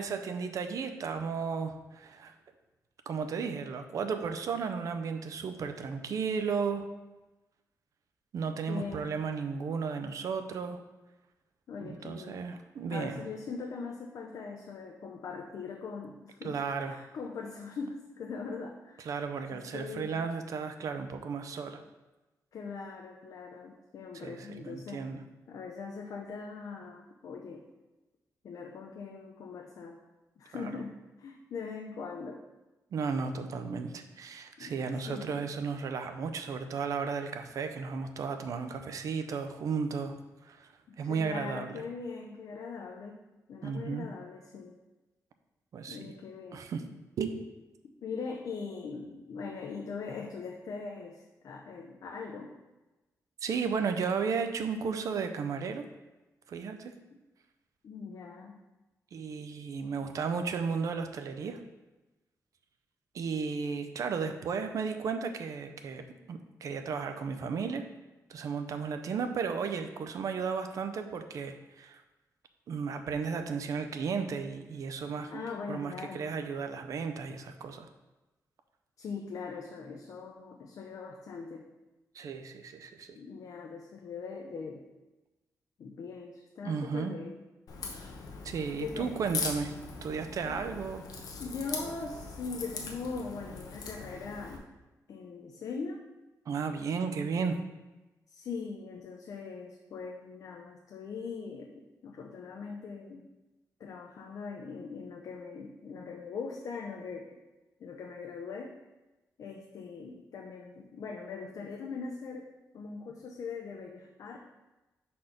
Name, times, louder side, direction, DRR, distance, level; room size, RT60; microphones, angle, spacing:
voice 1, 0.0-2.3 3.1-6.8 8.3-10.8 11.8-13.2 16.4-16.9 19.1-21.8 24.2-25.2 30.6-30.8 32.9-40.2 40.4-40.7 41.0-41.8 43.6-44.1 45.7-46.1 46.5-46.8 47.2-47.5 53.4-55.9 56.5-56.9 59.1-61.6 63.1-67.9 68.3-72.0 72.7-77.9 82.1-83.2 86.6-87.1 88.4-89.7 90.0-91.0 96.5-97.6, right 5 dB, 60° right, 7 dB, 0.5 m, -34 dB
voice 2, 8.7-9.1 11.7-12.4 12.9-19.1 19.5-20.2 22.5-25.0 25.5-27.7 28.4-30.0 30.4-32.4 33.5-33.6 34.6-35.5 40.9-43.2 43.5-44.8 45.9-46.6 48.0-52.5 57.8-58.6 75.3-76.2 79.0-81.7 83.2-84.8 85.8-87.3 88.8-89.2 90.5-90.6 91.4-94.7 95.1-96.1 98.3-103.3 103.8-107.4 107.8-108.8 109.4-114.4, left 5 dB, 65° left, 1 dB, 0.6 m, -41 dB
Crack, 87.7-94.6, left 4 dB, 80° left, 0.9 m, -40 dB
5.0 x 4.2 x 5.8 m, 1.1 s
wide cardioid pair, 170°, 6 cm